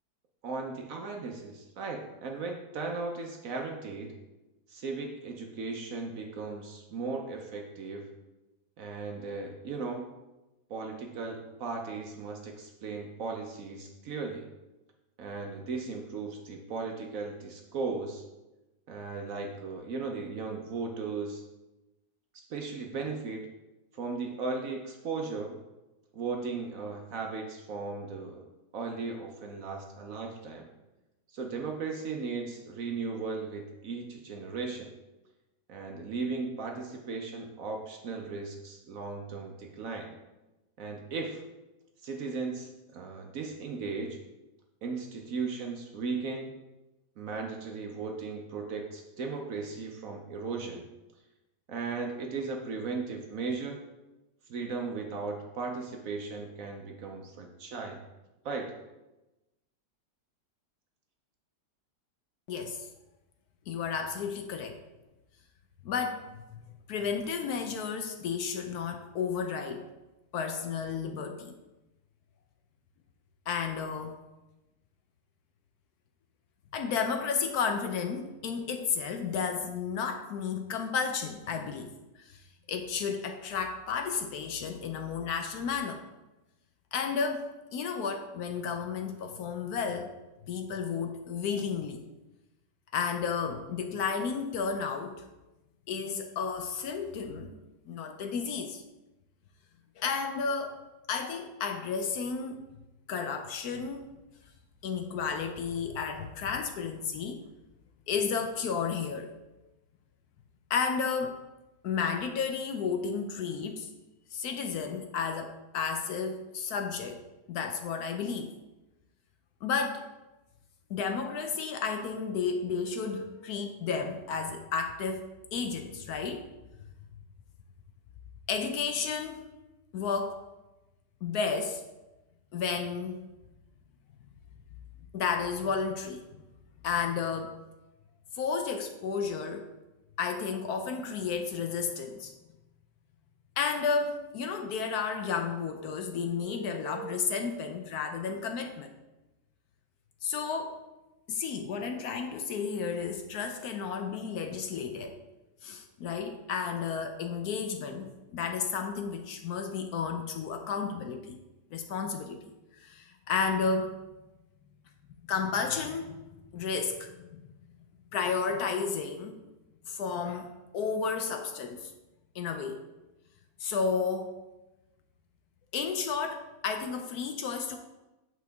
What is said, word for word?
on the awareness is right. And when turnout is guaranteed, civic education becomes more effective. And, uh, you know, political parties must explain policies clearly. And this improves the political discourse. Uh, like, uh, you know, the young voters especially benefit from the early exposure. Voting uh, habits formed uh, early often last a lifetime. So, democracy needs renewal with each generation, and leaving participation optional risks long term decline. And if citizens uh, disengage, institutions weaken, mandatory voting protects democracy from erosion. And it is a preventive measure. Freedom without participation can become fragile. Right. Yes, you are absolutely correct. But preventive measures, they should not override personal liberty. And uh, a democracy confident in itself does not need compulsion, I believe. It should attract participation in a more national manner. And uh, you know what? When governments perform well, people vote willingly. And uh, declining turnout is a symptom, not the disease. And uh, I think addressing corruption, inequality, and transparency is the cure here. And uh, mandatory voting treats citizen as a passive subject. That's what I believe. But democracy, I think they, they should treat them as active agents, right? Education work best when that is voluntary. And uh, forced exposure, I think, often creates resistance. And uh, you know, there are young voters, they may develop resentment rather than commitment. So, see, what I'm trying to say here is trust cannot be legislated, right? And uh, engagement, that is something which must be earned through accountability, responsibility. And uh, compulsion risk prioritizing form over substance in a way. So, in short, I think a free choice to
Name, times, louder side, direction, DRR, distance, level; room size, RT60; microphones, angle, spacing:
voice 1, 0.4-4.1 4.7-8.1 8.8-10.1 10.7-14.5 15.2-18.2 18.9-21.4 22.5-23.5 23.9-25.6 26.1-28.4 28.7-30.7 31.3-34.9 35.7-40.2 40.8-41.4 42.0-44.2 44.8-46.5 47.2-50.8 51.7-53.8 54.5-58.0 58.4-58.7, right 4 dB, 60° right, 2 dB, 1.0 m, -36 dB
voice 2, 62.5-62.9 63.7-64.8 65.8-66.6 66.9-69.9 70.3-71.5 73.5-74.2 76.7-82.4 82.7-86.0 86.9-90.1 90.5-92.0 92.9-95.3 95.9-97.5 97.9-98.8 100.0-100.8 101.1-102.6 103.1-104.0 104.8-107.4 108.1-109.3 110.7-111.4 111.8-113.9 114.3-117.2 117.5-118.5 119.6-120.1 120.9-125.2 125.5-126.5 128.5-129.4 129.9-130.4 131.2-131.8 132.5-133.3 135.1-136.2 136.8-137.6 138.3-139.7 140.2-142.3 143.6-148.9 150.2-150.8 151.3-155.2 155.6-161.4 161.7-162.4 162.8-164.0 165.3-166.2 166.5-167.4 168.1-169.3 169.9-171.9 172.3-172.8 173.6-174.4 175.7-177.8, left 5 dB, 70° left, 5 dB, 1.0 m, -32 dB
8.1 x 4.7 x 3.4 m, 1.0 s
omnidirectional pair, 1.9 m